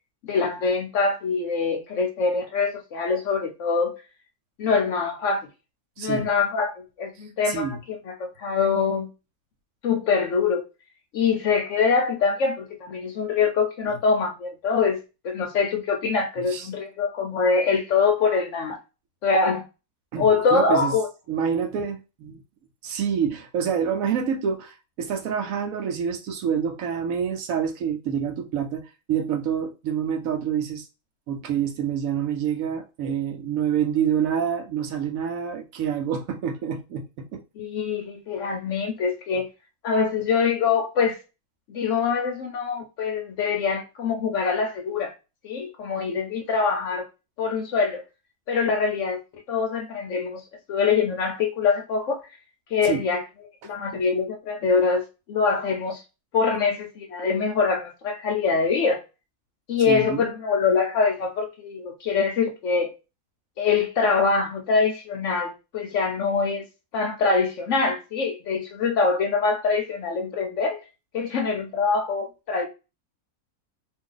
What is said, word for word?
de las ventas y de crecer en redes sociales, sobre todo, no es nada fácil. No es Sí, nada fácil. Es un tema sí, que me ha tocado súper duro. Y sé que de a ti también, porque también es un riesgo que uno toma, ¿cierto? Es, pues no sé tú qué opinas, pero es un uy, riesgo como de el todo por el nada. O sea, o no, pues todo o... es, imagínate, sí, o sea, imagínate tú, estás trabajando, recibes tu sueldo cada mes, sabes que te llega tu plata y de pronto de un momento a otro dices, ok, este mes ya no me llega, eh, no he vendido nada, no sale nada, ¿qué hago? Sí, literalmente, es que a veces yo digo, pues, digo, a veces uno, pues, debería como jugar a la segura, ¿sí? Como ir y trabajar por un sueldo, pero la realidad es que todos emprendemos, estuve leyendo un artículo hace poco que Sí, decía que la mayoría de los emprendedoras lo hacemos por necesidad de mejorar nuestra calidad de vida. Y eso sí, pues me voló la cabeza porque digo, quiere decir que el trabajo tradicional pues ya no es tan tradicional, ¿sí? De hecho se está volviendo más tradicional emprender que tener un trabajo tradicional.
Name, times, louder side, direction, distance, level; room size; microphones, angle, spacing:
voice 1, 0.2-3.9 4.6-5.5 6.0-7.8 8.1-9.1 9.8-10.6 11.1-18.8 19.2-19.6 20.2-21.1 37.6-39.5 39.8-41.2 41.7-45.1 45.4-47.0 47.4-48.0 48.5-49.2 49.5-52.2 52.7-53.2 53.6-56.0 56.3-59.0 59.7-62.9 63.6-66.7 66.9-70.8 71.1-72.7, left 5 dB, 65° left, 0.8 m, -24 dB
voice 2, 6.0-6.3 7.5-7.8 16.5-16.7 20.1-21.0 21.3-22.4 22.8-28.8 29.1-30.9 31.3-37.4 52.8-53.0 53.6-53.7 59.9-60.2, right 7 dB, 70° right, 0.9 m, -27 dB
2.6 x 2.4 x 3.6 m
omnidirectional pair, 1.6 m